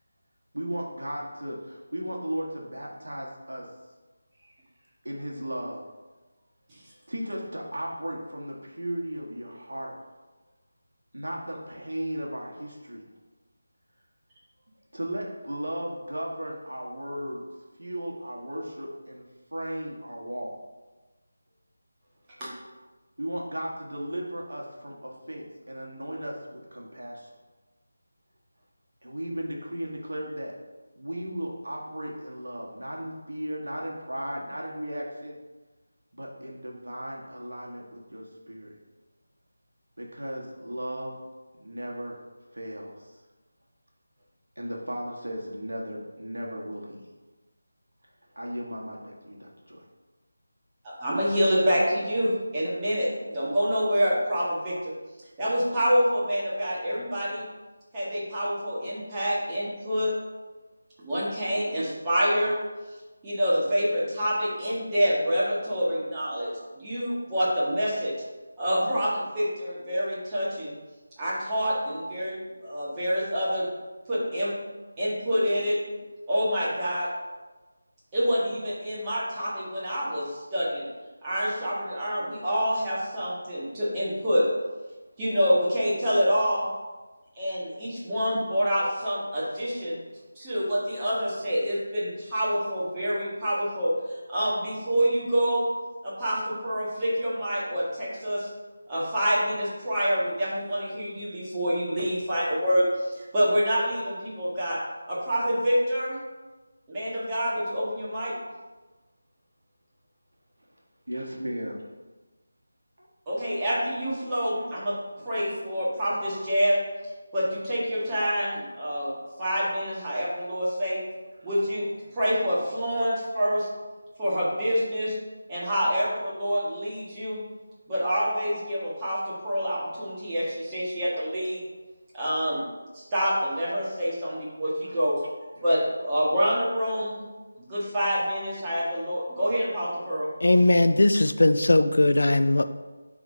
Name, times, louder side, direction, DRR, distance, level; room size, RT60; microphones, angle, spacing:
voice 1, 0.5-3.7 4.4-4.5 5.0-5.8 7.1-10.0 11.1-13.1 14.9-17.4 17.8-19.2 19.5-20.5 23.2-27.3 29.0-30.5 31.0-35.4 36.1-38.7 40.0-41.1 41.6-42.2 42.5-43.1 44.6-47.0 48.3-49.8 111.1-111.8 113.0-113.1 114.6-114.7 121.4-121.5 134.8-135.0 135.6-135.7, right 1 dB, 65° right, -1 dB, 1.4 m, -35 dB
voice 2, 50.8-54.9 55.4-57.4 57.9-60.1 61.0-62.6 63.2-66.5 66.8-68.1 68.6-70.7 71.2-73.7 74.1-74.5 75.0-75.8 76.3-77.1 78.1-80.8 81.2-84.5 85.2-86.7 87.4-90.0 90.3-95.6 96.0-98.5 98.9-104.8 105.1-106.2 106.9-108.3 113.3-115.0 115.2-116.8 117.3-119.1 119.4-121.0 121.4-121.9 122.1-123.7 124.2-125.2 125.5-127.4 127.9-131.6 132.2-132.6 132.9-135.2 135.6-137.2 137.6-140.3, equal, 15° right, -8 dB, 1.5 m, -27 dB
voice 3, 140.4-142.7, left 2 dB, 60° left, 10 dB, 0.4 m, -19 dB
10.5 x 3.6 x 2.7 m, 1.2 s
figure-of-eight pair, 160°, 0 cm